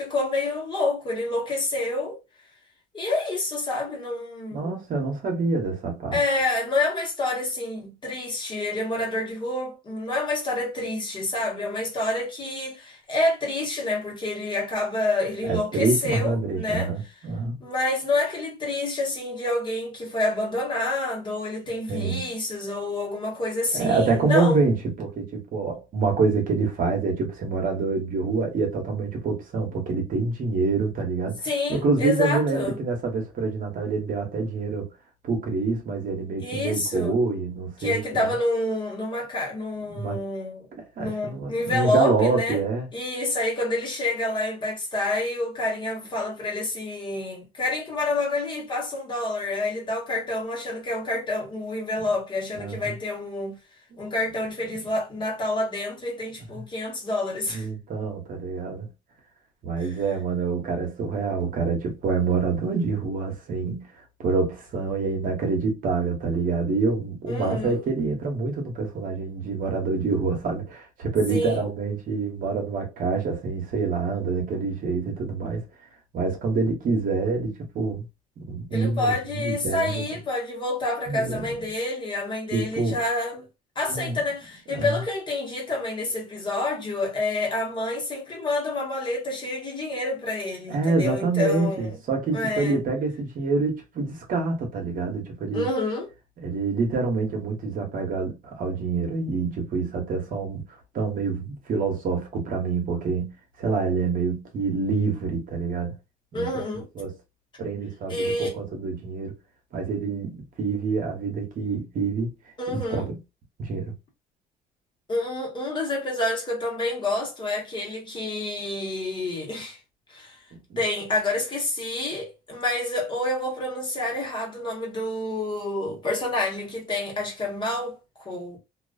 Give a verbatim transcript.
ficou meio louco, ele enlouqueceu. E é isso, sabe? Não, Nossa, eu não sabia dessa parte. é, não é uma história assim triste, ele é morador de rua, não é uma história triste, sabe? É uma história que é triste, né? Porque ele acaba, ele É triste, mas não é enlouqueceu, triste, né? aham. Aham. Mas não é aquele triste assim de alguém que foi abandonado, ou ele tem Sim. vícios, ou alguma coisa É até assim. Não. comovente, porque, tipo, uma coisa que ele faz é, tipo, ser morador de rua e é totalmente por opção, porque ele tem dinheiro, tá ligado? Sim, Inclusive, eu me lembro que exato. nessa véspera de Natal ele deu até dinheiro pro Chris, mas ele meio que Isso. negou e não Que é sei o que que tava lá. num, numa, ca- Uma, num, é, acho que num numa, num envelope, envelope, né? é. E isso aí, quando ele chega lá em Bed-Stuy, o carinha fala pra ele assim: carinha que mora logo ali, passa um dólar. Aí ele dá o cartão achando que é um cartão, um envelope, achando que vai Aham. ter um, um cartão de Feliz La- Natal lá dentro e tem tipo quinhentos dólares. Então, tá ligado? Mas é, mano, o cara é surreal. O cara, tipo, é morador de rua assim, por opção e é inacreditável, tá ligado? E o, o massa é Uhum, que ele entra muito no personagem de morador de rua, sabe? Tipo, ele sim, literalmente mora numa caixa, assim, sei lá, anda daquele jeito e tudo mais. Mas quando ele quiser, ele, tipo, ele indo assim, pode sair, desce, pode voltar para casa da mãe é, dele, a mãe dele já tipo, aceita, né? é, E pelo que é, eu entendi também nesse episódio, é, a mãe sempre manda uma maleta cheia de dinheiro para ele, é, entendeu? exatamente. Então, Só que, tipo, ele é, pega esse dinheiro e, tipo, descarta, tá ligado? Tipo, ele uhum, Ele literalmente é muito desapegado ao dinheiro e, tipo, isso até é só um tão meio filosófico pra mim, porque, sei lá, ele é meio que livre, tá ligado? Muitas uhum. pessoas prendem sua vida por E, conta do dinheiro, mas ele vive a vida que vive e uhum. descarta o dinheiro. Um, um dos episódios que eu também gosto é aquele que tem, agora eu esqueci, mas ou eu vou pronunciar errado o nome do personagem que tem, acho que é Malcolm.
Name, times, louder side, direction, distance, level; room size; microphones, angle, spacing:
voice 1, 0.0-2.2 2.9-4.8 6.1-16.9 17.6-24.7 31.4-32.8 36.4-37.2 37.8-40.7 41.0-42.6 42.9-53.6 54.0-57.7 59.8-59.9 67.3-67.8 71.3-71.6 78.7-83.5 83.7-91.9 92.3-92.8 95.5-96.1 106.3-106.9 108.1-108.5 112.6-113.1 115.1-119.8 120.1-120.4 120.8-128.6, left 2 dB, 30° left, 1.0 m, -28 dB
voice 2, 4.5-6.2 15.5-17.6 21.9-22.3 23.7-31.4 31.7-34.9 35.2-38.3 39.9-40.2 41.0-42.9 52.6-52.9 56.5-56.6 57.5-58.9 59.6-63.8 64.2-75.6 76.1-78.0 78.4-80.0 81.1-81.4 82.5-83.0 83.9-84.2 84.7-85.0 90.7-95.7 96.4-100.6 100.9-103.3 103.6-105.9 106.3-106.5 106.9-107.1 107.6-109.4 109.7-112.3 112.7-113.2 113.6-113.9 120.5-120.8, right 4 dB, 55° right, 1.0 m, -26 dB
2.4 x 2.3 x 2.3 m
cardioid pair, 110°, 17 cm